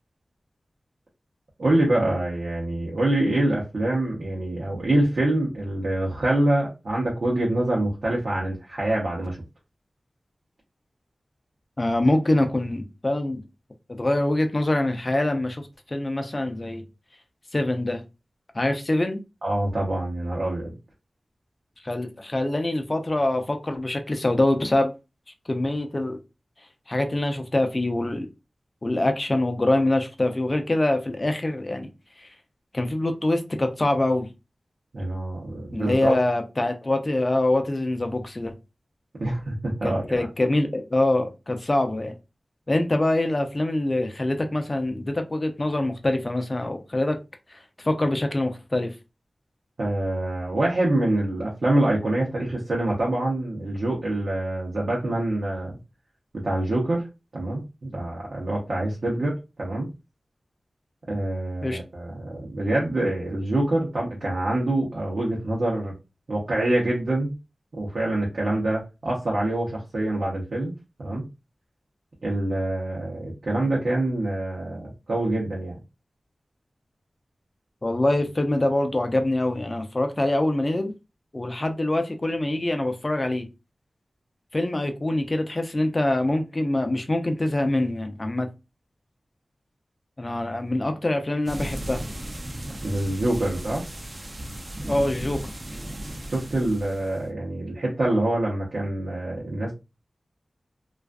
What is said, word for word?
قول لي بقى، يعني قول لي ايه الافلام يعني او ايه الفيلم اللي خلى عندك وجهة نظر مختلفة عن الحياة بعد ما شفته. آه، ممكن أكون فعلا اتغير وجهة نظري عن الحياة لما شفت فيلم مثلا زي سيفن ده. عارف سيفن؟ اه طبعا، يا نهار ابيض. خل... خلاني لفترة أفكر بشكل سوداوي بسبب كمية الحاجات اللي أنا شفتها فيه وال... والأكشن والجرائم اللي أنا شفتها فيه، وغير كده في الآخر يعني كان في بلوت تويست كانت صعبة أوي، يعني هو- اللي بالظبط. هي بتاعت وات وات از ان ذا بوكس ده. اه كانت يعني جميل، اه كانت صعبة يعني. انت بقى ايه الافلام اللي خلتك مثلا اديتك وجهة نظر مختلفة مثلا او خلتك تفكر بشكل مختلف؟ آه واحد من الافلام الايقونية في تاريخ السينما طبعا، الجو ذا باتمان، بتاع الجوكر، تمام، بتاع اللي هو بتاع هيث ليدجر، تمام. آه قشطة. آه، بجد الجوكر طب كان عنده آه، وجهة نظر واقعية جدا، وفعلا الكلام ده أثر عليه هو شخصيا بعد الفيلم، تمام. ال- آه، الكلام ده كان آه، قوي جدا يعني. والله الفيلم ده برضو عجبني اوي، انا اتفرجت عليه اول ما نزل ولحد دلوقتي كل ما يجي انا بتفرج عليه. فيلم ايقوني كده، تحس ان انت ممكن ما مش ممكن تزهق منه يعني. عامة انا من اكتر الافلام اللي انا بحبها. الجوكر صح؟ اه الجوكر. شفت ال- آه، يعني الحتة اللي هو لما كان آه، الناس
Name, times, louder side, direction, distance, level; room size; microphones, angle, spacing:
voice 1, 1.6-9.4 19.4-20.7 34.9-36.1 39.2-40.3 49.8-55.7 56.4-57.1 57.3-59.9 61.1-65.9 66.3-67.3 67.8-70.7 71.0-71.2 72.2-75.7 92.8-93.9 96.3-99.7, right 1 dB, 70° right, 0.7 m, -25 dB
voice 2, 11.8-13.4 13.9-16.8 17.5-18.0 18.5-19.2 21.8-24.9 25.5-26.2 26.9-28.3 28.8-31.9 32.2-32.3 32.7-34.3 35.7-38.5 39.8-42.1 42.7-47.2 47.5-48.9 61.6-61.8 77.8-80.9 81.3-83.5 84.5-88.5 90.2-92.0 94.9-95.4, left 1 dB, 35° left, 0.4 m, -24 dB
sound 1, 91.5-97.3, right 1 dB, 40° right, 0.4 m, -36 dB
2.5 x 2.4 x 2.2 m
wide cardioid pair, 95°, 0 cm